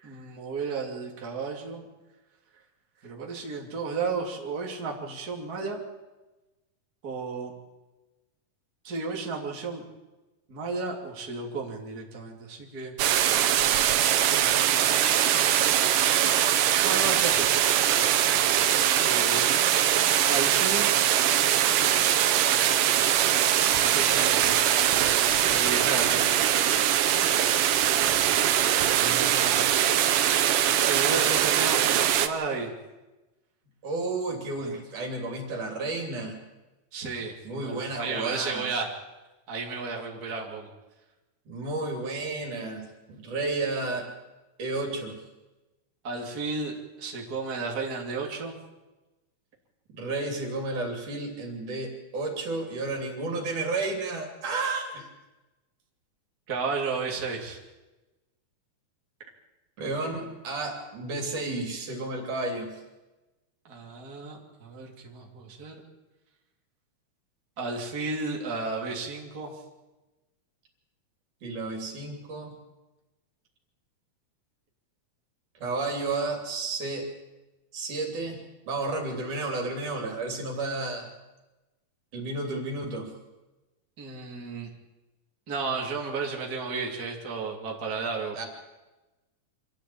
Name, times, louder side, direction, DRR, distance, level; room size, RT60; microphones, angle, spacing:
voice 1, 0.0-1.9 3.0-5.8 7.0-7.5 8.8-9.8 10.5-12.9 14.4-14.8 16.8-17.5 19.0-19.5 20.3-20.9 23.8-24.6 25.4-26.2 30.8-32.7 36.9-38.9 39.5-40.7 46.0-48.6 56.5-57.6 63.6-65.8 67.6-69.5 84.0-84.7 85.5-88.4, right 4 dB, 30° right, -1 dB, 3.2 m, -33 dB
sound 1, 13.0-32.3, right 10 dB, 90° right, 2.7 m, -22 dB
voice 2, 25.8-26.3 29.0-29.6 33.8-36.4 37.4-38.7 41.5-44.1 44.6-45.2 49.9-55.1 59.8-62.8 71.4-72.5 75.6-77.1 77.7-81.1 82.1-83.1 88.3-88.5, right 3 dB, 75° right, 2 dB, 4.7 m, -32 dB
25.5 x 14.5 x 8.7 m, 1.1 s
omnidirectional pair, 3.6 m